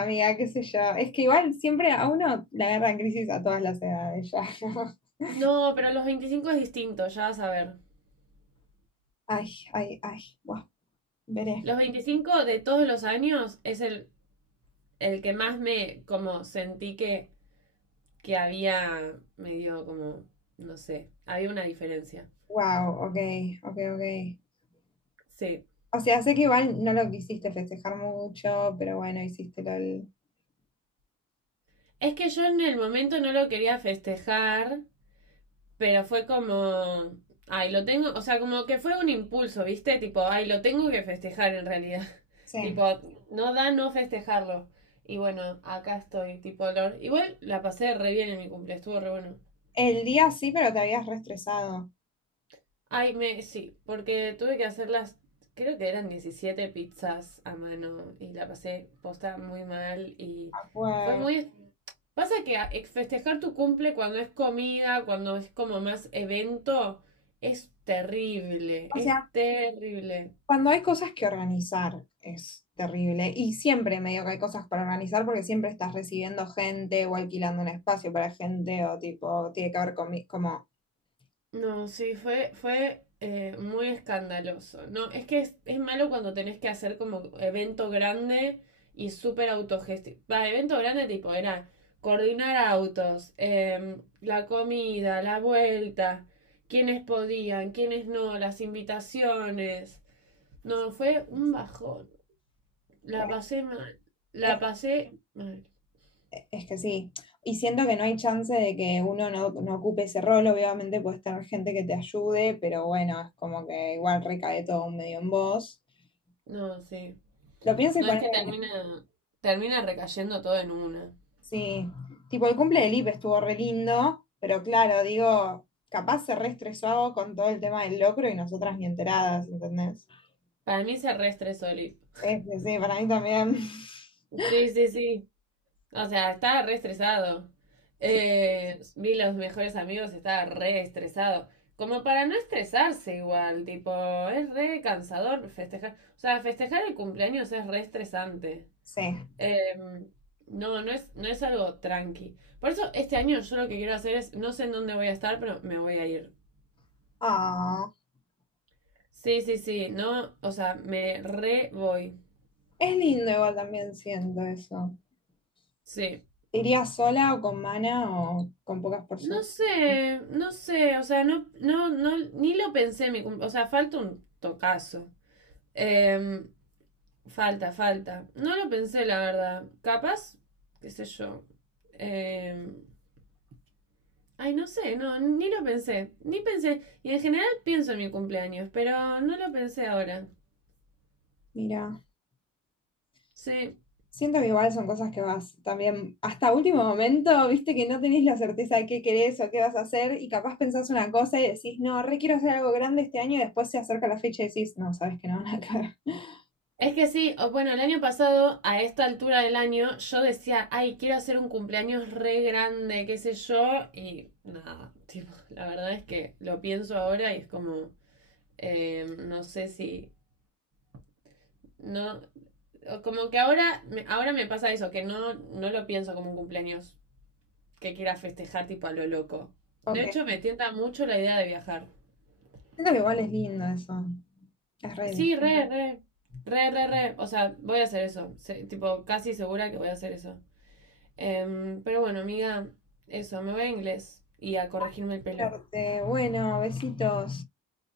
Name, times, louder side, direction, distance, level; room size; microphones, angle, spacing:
voice 1, 0.0-4.9 5.2-5.4 9.3-10.6 11.3-11.6 22.5-24.3 25.9-30.1 42.5-42.8 49.7-51.9 60.5-61.2 68.9-69.2 70.5-80.6 103.2-103.3 104.5-104.6 106.3-107.1 107.4-115.7 117.6-118.5 121.5-122.0 122.3-125.6 125.9-129.9 132.2-134.1 134.4-134.6 149.0-149.2 157.2-157.9 162.8-165.0 166.5-169.4 191.5-192.0 194.2-206.4 229.9-230.1 232.8-234.2 234.8-235.2 244.8-244.9 245.4-247.4, left 4 dB, 15° left, 0.8 m, -27 dB
voice 2, 5.3-7.8 11.6-14.0 15.0-17.3 18.2-20.2 20.6-22.2 25.4-25.6 32.0-34.8 35.8-37.2 37.5-42.2 42.6-44.7 45.1-49.4 52.9-55.1 55.6-60.5 61.1-61.7 62.2-67.0 67.4-69.1 69.3-70.3 81.5-88.6 89.0-91.7 92.0-96.3 96.7-99.9 100.6-102.1 103.0-103.9 104.3-105.1 105.4-105.6 116.5-117.2 118.0-119.0 119.4-121.2 130.7-132.3 134.3-135.2 135.9-137.5 138.0-141.5 141.8-146.0 146.2-148.6 149.4-150.1 150.5-152.4 152.6-156.3 159.2-162.2 165.9-166.2 169.2-175.1 175.7-176.5 177.3-180.3 180.8-181.4 182.0-182.8 184.4-190.3 193.4-193.7 206.8-217.9 218.6-220.1 221.8-222.2 222.8-226.9 227.8-229.5 229.9-231.9 235.0-236.0 236.5-240.4 241.2-242.7 243.1-244.2 244.4-245.5, right 2 dB, 50° right, 1.1 m, -28 dB
4.2 x 2.6 x 2.6 m
cardioid pair, 125°, 31 cm